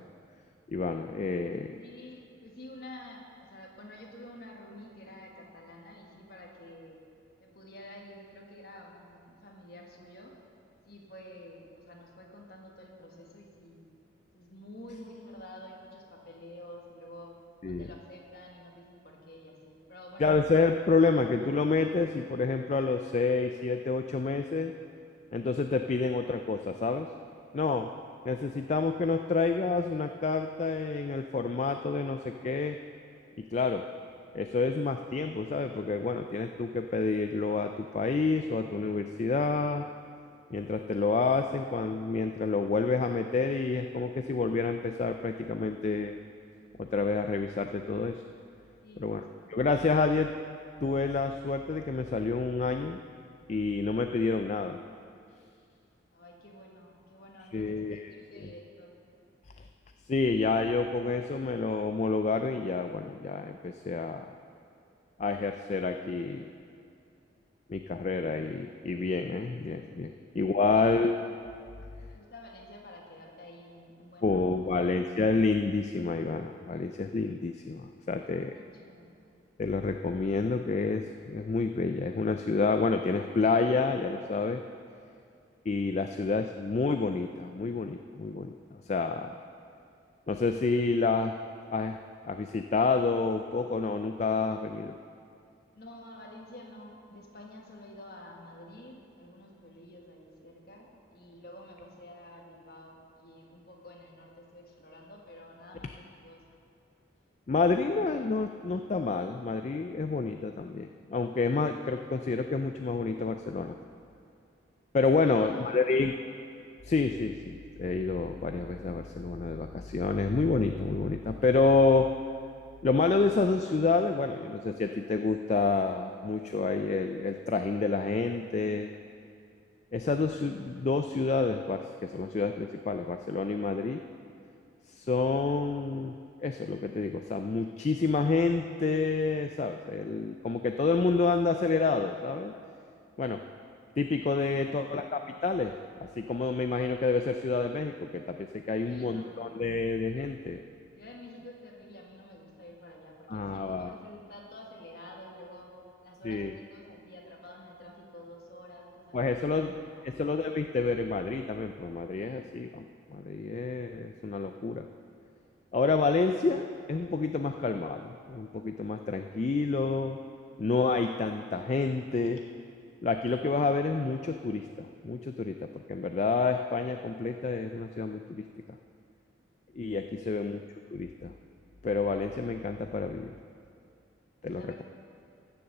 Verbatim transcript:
Iván. Eh... Sí, sí, una, o sea, bueno, yo tuve una roomie que era catalana y sí, para que me pudiera ir, creo que era un familiar suyo, sí fue, o sea, nos fue contando todo el proceso y sí, es muy, muy tardado, hay muchos papeleos y luego no te lo Sí. aceptan y no te dicen por qué y así. Pero bueno, Claro, ese es el problema, que tú lo metes y por ejemplo a los seis, siete, ocho meses, entonces te piden otra cosa, ¿sabes? No, necesitamos que nos traigas una carta en el formato de no sé qué. Y claro, eso es más tiempo, ¿sabes? Porque bueno, tienes tú que pedirlo a tu país o a tu universidad, mientras te lo hacen, cuan- mientras lo vuelves a meter y es como que si volviera a empezar prácticamente otra vez a revisarte todo eso. Pero sí, bueno, yo gracias a Dios tuve la suerte de que me salió un año y no me pidieron nada. ay, qué bueno, qué bueno, al menos te Sí, sirve de sí. esto. Sí, ya yo con eso me lo homologaron y ya, bueno, ya empecé a, a ejercer aquí mi carrera y, y bien, ¿eh? Bien, bien. Igual, ¿Te gusta Valencia para quedarte ahí un buen oh, rato? Valencia es lindísima, Iván. Valencia es lindísima. O sea, Me han dicho. te, te lo recomiendo que es, es muy bella. Es una ciudad, bueno, tienes playa, ya lo sabes, y la ciudad es muy bonita, muy bonita, muy bonita. O sea, no sé si la has, has visitado un poco, no, nunca has venido. No, a Valencia no. De España solo he ido a Madrid, algunos pueblillos ahí cerca, y luego me pasé a Bilbao y un poco en el norte estoy explorando, pero nada más esas dos. Madrid no, es- no, no está mal, Madrid es bonita también, aunque es más, creo que considero que es mucho más bonita Barcelona. Pero bueno, Sí, Madrid, sí, sí, sí, he ido varias veces a Barcelona de vacaciones, muy bonito, muy bonita. Pero lo malo de esas dos ciudades, bueno, yo no sé si a ti te gusta mucho ahí el, el trajín de la gente. Esas dos, ciu- dos ciudades, Bar- que son las ciudades principales, Barcelona y Madrid, son, eso es lo que te digo, o sea, muchísima gente, ¿sabes? El- como que todo el mundo anda acelerado, ¿sabes? Bueno, típico de todas las capitales, así como me imagino que debe ser Ciudad de México, que también sé que hay un sí. montón de, de gente. Ciudad de México es terrible, a mí no me gusta ir para allá porque Ah, siento que va. se está todo acelerado y luego las horas que tengo Sí. así atrapado en el tráfico, dos horas, o sea, Pues eso lo, no. eso lo debiste ver en Madrid también, porque Madrid es así, vamos, Madrid es una locura. Ahora Valencia es un poquito más calmado, es un poquito más tranquilo, no hay tanta gente. Aquí lo que vas a ver es muchos turistas, muchos turistas, porque en verdad España completa es una ciudad muy turística y aquí se ve mucho turista. Pero Valencia me encanta para vivir, te lo La verdad. recomiendo.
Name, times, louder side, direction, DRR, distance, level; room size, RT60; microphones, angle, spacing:
voice 1, 0.7-1.8 17.6-17.9 20.2-24.7 25.3-27.1 27.5-27.9 28.3-32.8 33.4-33.8 34.3-39.8 40.5-46.2 46.8-48.2 49.0-49.2 49.5-50.3 50.8-53.0 53.5-54.8 57.5-58.1 60.1-64.3 65.2-66.5 67.7-71.1 74.2-78.5 79.6-84.6 85.7-89.3 90.3-91.4 91.7-95.0 107.5-113.8 114.9-116.1 116.8-122.1 122.8-128.9 129.9-134.0 134.9-142.5 143.2-143.4 144.0-145.7 146.2-150.6 153.3-153.9 156.2-156.5 159.1-159.7 160.0-164.9 165.7-170.2 170.6-172.4 173.0-178.4 179.8-180.6 180.9-181.3 181.8-183.3 184.4-184.7, left 4 dB, 35° left, 7 dB, 0.3 m, -29 dB
voice 2, 1.8-7.0 7.4-10.3 10.9-13.9 14.3-17.3 17.6-20.3 48.8-49.6 56.1-59.0 70.2-70.3 70.7-71.2 72.1-75.0 78.2-79.2 95.7-106.4 115.2-116.2 144.5-144.9 148.8-149.4 151.0-155.7 156.0-160.2 180.1-180.5 184.4-184.8, left 1 dB, 50° left, 0 dB, 1.7 m, -49 dB
14.0 x 7.0 x 6.6 m, 2.4 s
head